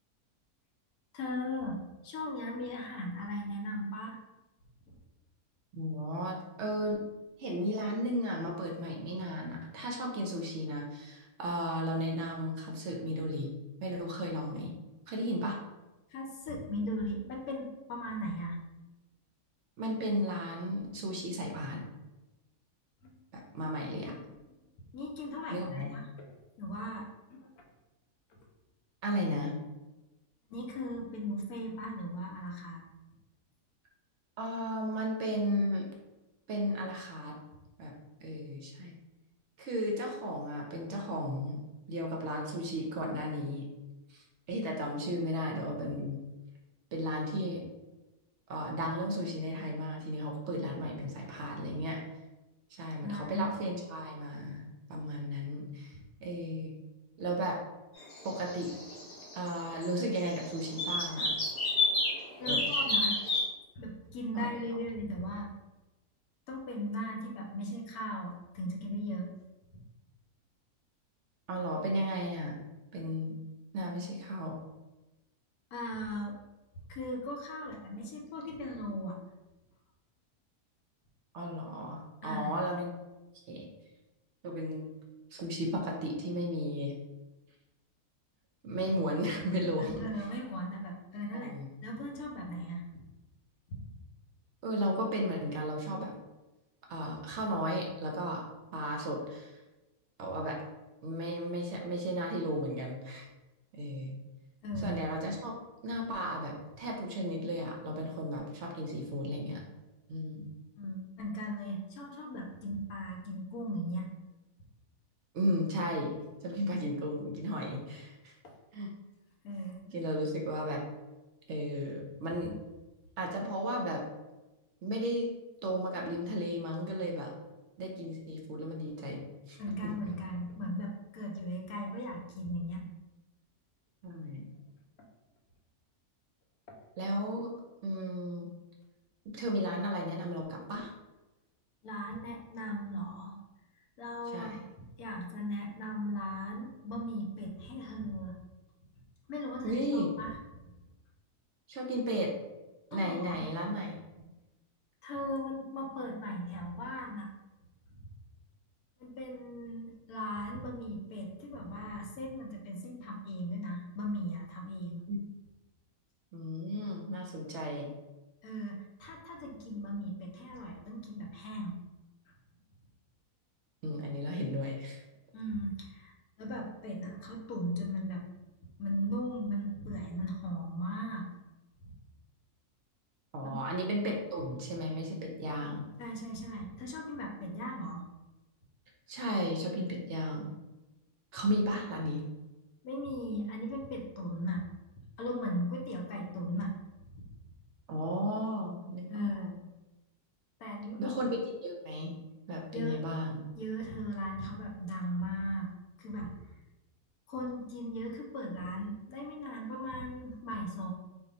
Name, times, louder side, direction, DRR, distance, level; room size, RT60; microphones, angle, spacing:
voice 1, 1.1-4.2 16.1-18.6 23.0-23.1 23.8-24.2 24.5-24.6 24.9-26.0 26.6-27.5 30.5-32.8 53.0-53.5 55.9-56.0 62.4-63.2 63.8-65.5 66.5-69.3 75.7-76.4 76.9-79.2 82.2-82.5 89.8-91.5 91.8-93.0 104.6-105.0 110.8-114.1 119.4-119.9 122.4-122.5 129.6-132.8 141.8-143.4 144.0-148.4 149.3-150.3 150.6-150.7 152.9-153.4 154.2-154.3 155.0-157.3 159.0-165.0 168.4-171.8 175.3-176.1 176.4-178.2 178.8-181.3 181.8-181.9 183.4-183.6 186.0-188.0 192.8-194.6 195.2-196.7 197.2-197.3 199.1-199.5 200.6-201.1 202.7-203.0 203.6-205.7 206.0-206.4 207.3-210.9, equal, 75° left, 0 dB, 1.1 m, -38 dB
voice 2, 5.7-7.0 7.4-13.5 13.8-14.7 15.1-15.6 19.8-21.9 23.3-24.1 25.5-25.9 29.0-29.6 34.4-35.9 36.5-37.4 37.8-37.9 38.2-39.0 39.6-41.6 41.9-43.7 44.1-46.2 46.9-47.7 48.5-52.0 52.8-56.0 56.2-56.8 57.2-57.6 58.2-58.7 59.3-61.3 62.5-62.6 64.3-64.5 71.5-72.6 72.9-73.4 73.7-74.6 81.3-82.9 83.5-83.7 84.4-84.9 85.3-87.0 88.6-90.1 91.3-91.7 94.6-96.1 96.9-98.4 98.7-99.5 100.2-100.6 101.0-103.3 103.7-104.2 104.8-105.5 105.8-109.6 110.1-110.5 115.3-116.1 116.4-118.3 118.7-118.9 119.9-120.8 121.5-122.5 123.2-124.0 124.8-125.3 125.6-127.3 127.8-129.2 129.5-129.9 134.0-134.5 137.0-137.5 137.8-138.5 139.3-140.9 144.3-144.6 149.6-150.1 151.7-152.3 152.9-154.0 165.1-165.2 166.3-168.0 173.8-175.0 183.3-185.9 189.1-190.5 191.3-192.2 197.9-199.6 201.0-202.2 202.5-203.4, equal, 65° right, 0 dB, 0.7 m, -34 dB
Blackcap singing, 58.0-59.6 59.8-59.9 60.2-62.2 62.5-63.4, left 2 dB, 50° left, 1.0 m, -30 dB
2.7 x 2.3 x 3.8 m, 1.1 s
omnidirectional pair, 1.6 m